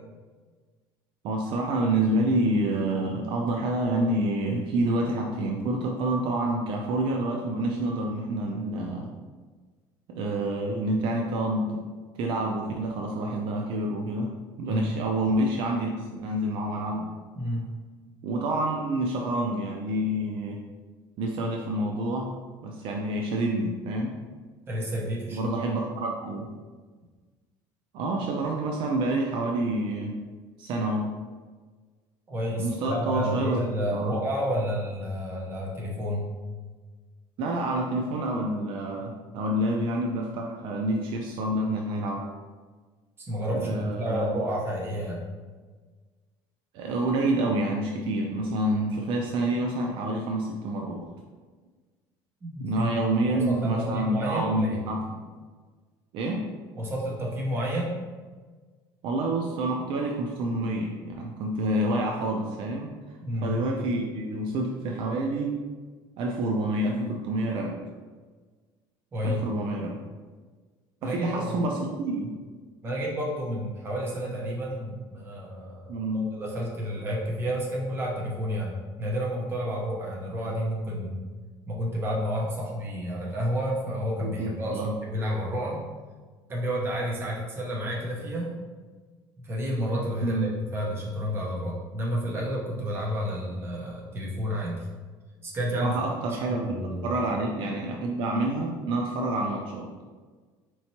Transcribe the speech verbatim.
هو الصراحة أنا بالنسبة لي آه، أفضل حاجة يعني في دلوقتي حاجتين: كرة القدم طبعا كفرجة دلوقتي مبقناش نقدر إن احنا ن- آه، إن أنت يعني تقعد تلعب وكده، خلاص الواحد بقى كبر وكده، مبقناش أو مبقتش عندي نفس إن أنا أنزل معاهم ألعب. مم. وطبعا الشطرنج يعني دي لسه بادئ في الموضوع، بس يعني شددني فاهم. انت لسه جديد في برضه أحب الشطرنج؟ أتفرج عليه. اه شطرنج مثلا بقالي حوالي سنة أهو. كويس، المستوى اتطور بتلعب شوية اللي هي بس لسه. الرقعة ولا ال- اللي على التليفون؟ لا لا، على التليفون او ال او اللاب يعني، بفتح آه، ليه تشيس واقعد ان احنا نلعب. بس ما جربتش انك تلعب على أه. رقعة حقيقية يعني؟ قليل قوي يعني، مش كتير، مثلا في خلال السنة دي مثلا حوالي خمس ست مرات. انما في يوميا وصلت لتقييم مثلا معين بقعد ولا ممكن ايه؟ خمسة. ايه. وصلت لتقييم معين؟ والله بص، انا كنت بادئ كنت تمنمية، يعني كنت واقع خالص فاهم. مم. فدلوقتي وصلت حوالي ألف وأربعمية ألف وتلتمية رانك. كويس. ألف وأربعمية رانك. انا ففي جيت تحسن برضو بس بطيء. ما انا جيت برضو من حوالي سنة تقريبا، آه، مم. كنت دخلت لعبت فيها، بس كانت كلها على التليفون يعني، نادرا ما كنت العب على الرقعة. يعني الرقعة دي ممكن ما كنت قاعد مع واحد صاحبي على القهوة، فهو كان بيحبها اصلا، بيحب يلعب على الرقعة، كان بيقعد عادي ساعات يتسلى معايا كده فيها. فدي المرات الوحيدة اللي مم. لعبت فيها الشطرنج على الرقعة، انما في الاغلب كنت بلعبها على التليفون عادي. بس كانت يعني صراحة أكتر حاجة بحب أتفرج عليها يعني أحب أعملها إن أنا أتفرج على ماتشات.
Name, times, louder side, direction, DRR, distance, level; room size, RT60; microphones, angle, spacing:
voice 1, 1.2-9.1 10.1-11.8 12.2-17.1 18.2-20.6 21.2-22.4 22.6-24.2 25.3-26.5 27.9-30.2 30.6-31.1 32.6-33.6 33.9-34.1 37.4-42.3 43.5-44.3 46.7-51.1 52.6-55.2 56.1-56.5 59.0-62.9 63.4-65.5 66.2-67.8 69.2-70.0 71.0-72.4 75.9-76.3 84.2-84.9 90.2-90.5 95.8-99.9, right 1 dB, 60° right, 0 dB, 0.4 m, -28 dB
voice 2, 14.6-14.9 17.3-17.7 24.7-25.4 32.3-36.3 43.3-45.2 52.4-52.9 53.2-54.8 56.7-58.0 63.2-63.6 69.1-69.4 71.0-71.6 72.8-81.2 81.7-85.8 86.5-88.6 89.4-94.8 95.4-97.2, equal, 25° right, -3 dB, 0.8 m, -30 dB
4.2 x 3.0 x 2.8 m, 1.4 s
cardioid pair, 155°, 10 cm